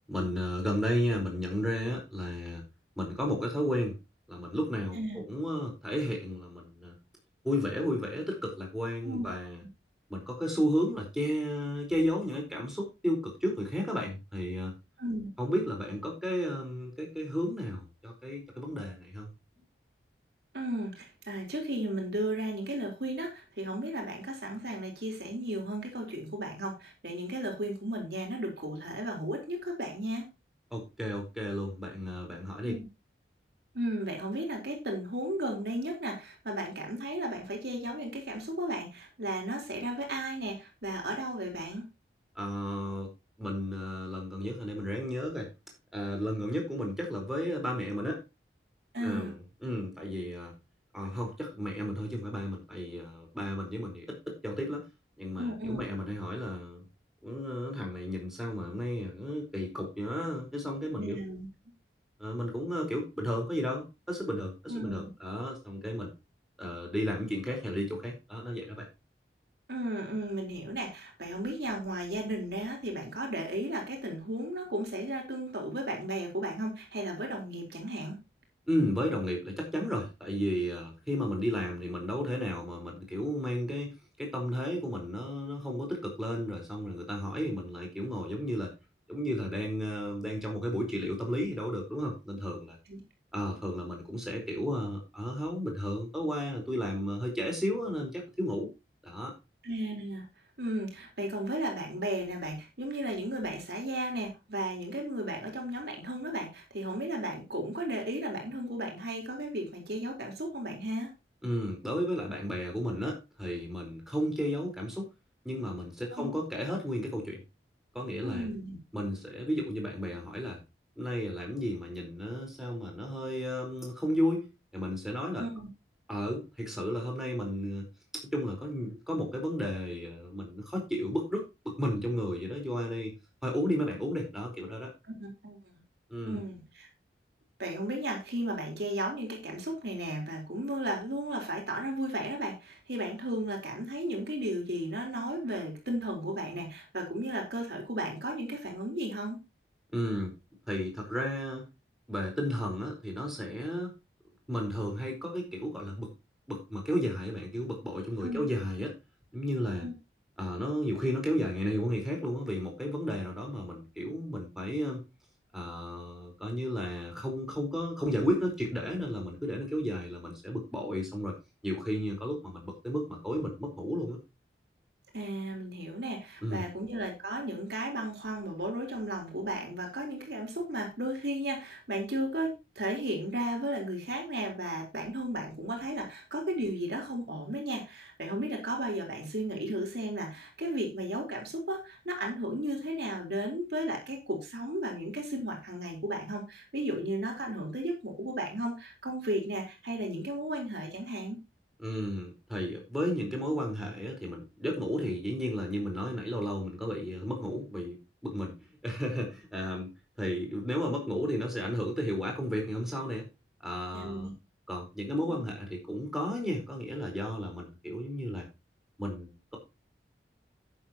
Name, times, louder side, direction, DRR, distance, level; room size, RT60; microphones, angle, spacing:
voice 1, 0.1-2.6 3.0-4.0 4.3-6.9 7.4-9.6 10.1-14.7 15.4-19.3 30.7-32.8 42.3-43.1 43.4-45.5 45.9-48.2 49.0-50.5 50.9-54.9 55.2-56.8 57.2-61.2 62.2-66.1 66.6-68.9 78.7-88.7 89.1-92.8 93.3-98.7 99.0-99.3 111.4-115.1 115.4-117.4 117.9-118.5 118.9-120.6 121.0-124.4 124.7-125.5 126.1-127.9 128.1-133.1 133.4-134.9 136.1-136.4 149.9-150.3 150.7-151.6 152.1-153.9 154.5-156.1 156.5-159.0 159.3-159.9 160.4-165.0 165.5-171.3 171.6-174.2 176.4-176.7 201.8-208.5 208.8-209.9 210.2-213.3 213.6-214.3 214.7-218.5 219.0-219.6, equal, ahead, 0 dB, 4.6 m, -33 dB
voice 2, 15.0-15.3 20.5-30.2 32.6-32.9 33.7-41.8 48.9-49.3 55.4-55.8 61.0-61.5 64.7-65.0 69.7-78.2 92.9-93.0 99.6-100.2 100.6-111.1 116.1-116.3 118.2-118.8 125.4-125.7 135.1-135.6 136.2-136.9 137.6-149.4 158.2-158.4 159.8-159.9 175.1-201.4 213.9-214.3 215.3-215.4, right 1 dB, 70° right, 1 dB, 4.3 m, -35 dB
12.0 x 10.5 x 3.0 m, 0.26 s
head